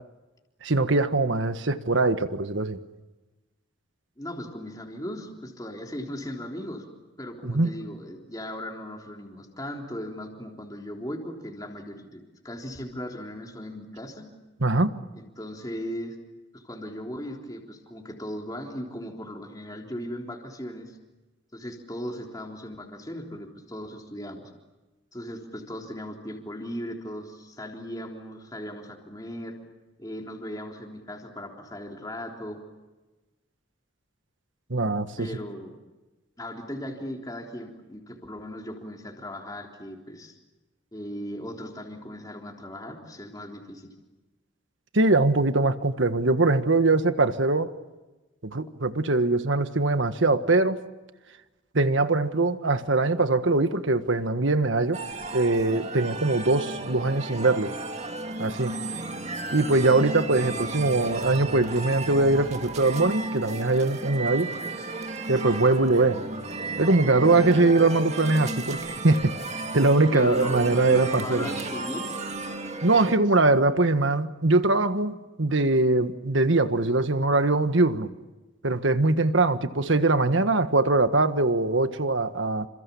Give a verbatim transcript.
sino que ya es como más esporádica, por decirlo así. No, pues con mis amigos, pues todavía seguimos siendo amigos, pero como te Ujú. digo, eh, ya ahora no nos reunimos tanto, es más como cuando yo voy, porque la mayoría, casi siempre las reuniones son en mi casa, Ajá. entonces, pues cuando yo voy es que pues como que todos van y como por lo general yo iba en vacaciones, entonces todos estábamos en vacaciones porque pues todos estudiamos, entonces pues todos teníamos tiempo libre, todos salíamos, salíamos a comer, eh, nos veíamos en mi casa para pasar el rato. Ah, sí, sí. Pero ahorita ya que cada quien, que por lo menos yo comencé a trabajar, que pues eh, otros también comenzaron a trabajar, pues es más difícil. Sí, ya un poquito más complejo. Yo, por ejemplo, yo ese parcero, fu- fue pucha, yo se me lo estimo demasiado, pero tenía, por ejemplo, hasta el año pasado que lo vi, porque pues en bien me hallo, eh, tenía como dos, dos años sin verlo, así. Y pues ya ahorita, pues el próximo año, pues yo mediante voy a ir al concierto de Bad Bunny, que también es allá en, en Medallo, que pues vuelvo y lo ves. Es como que algo hay que seguir armando planes así, porque es la única Pero lo, manera de ir al lo parcero. hablaste con él. No, es que como la verdad, pues hermano, yo trabajo de, de día, por decirlo así, un horario diurno, pero entonces muy temprano, tipo seis de la mañana a cuatro de la tarde o ocho a,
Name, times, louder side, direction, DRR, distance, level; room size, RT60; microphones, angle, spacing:
voice 1, 0.6-2.8 7.4-7.7 14.6-14.9 34.7-35.3 44.9-47.7 48.4-50.8 51.7-55.0 55.3-57.7 58.4-58.7 59.5-64.5 65.3-66.2 66.8-69.3 69.7-71.5 72.8-78.1 78.6-82.7, right 2 dB, 70° right, 10 dB, 1.5 m, -22 dB
voice 2, 4.2-6.8 7.2-14.3 15.2-16.2 16.5-21.0 21.5-24.5 25.1-29.6 30.0-32.6 35.2-35.8 36.4-40.3 40.9-43.9 70.1-72.1, equal, 20° left, 1 dB, 3.6 m, -37 dB
sound 1, 54.9-73.2, right 2 dB, 35° right, 2.0 m, -34 dB
28.5 x 26.5 x 7.1 m, 1.1 s
head